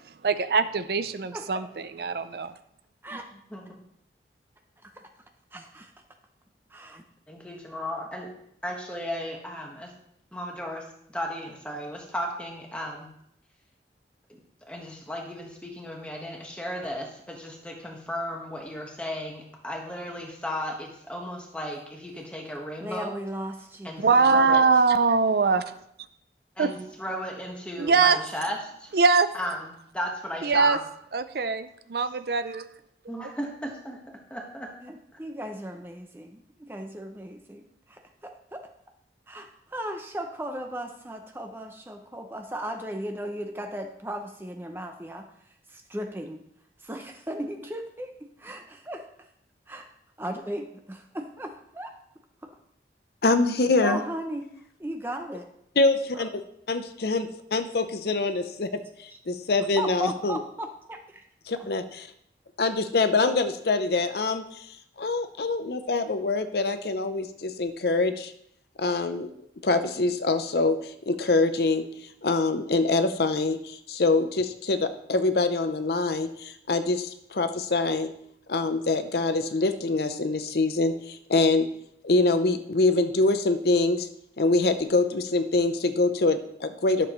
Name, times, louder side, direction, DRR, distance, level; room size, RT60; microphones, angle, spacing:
voice 1, 0.2-2.5 24.0-25.8 26.6-26.7 27.8-28.2 28.9-29.3 30.4-30.8 31.1-32.6, right 4 dB, 60° right, 12 dB, 0.5 m, -22 dB
voice 2, 3.3-3.8 7.3-8.3 8.6-9.9 10.3-13.1 14.3-14.4 14.7-23.1 23.8-24.6 26.6-28.9 29.3-30.8 33.1-34.7, equal, 5° left, 0 dB, 1.3 m, -35 dB
voice 3, 5.5-5.9 6.7-7.0 22.8-24.1 34.8-38.6 39.3-45.2 45.7-46.4 46.8-49.0 49.7-49.9 50.2-51.9 53.8-54.5 54.8-55.5 56.1-56.3 59.8-61.2 61.6-61.7, equal, 10° right, 4 dB, 0.6 m, -36 dB
voice 4, 53.2-54.0 55.8-56.3 56.7-60.4 61.5-62.1 62.6-64.7 65.0-68.3 68.8-69.3 69.6-71.8 72.2-78.1 78.5-81.7 82.0-84.1 84.4-87.1, left 3 dB, 65° left, 10 dB, 0.6 m, -25 dB
11.5 x 6.8 x 3.1 m, 0.73 s
head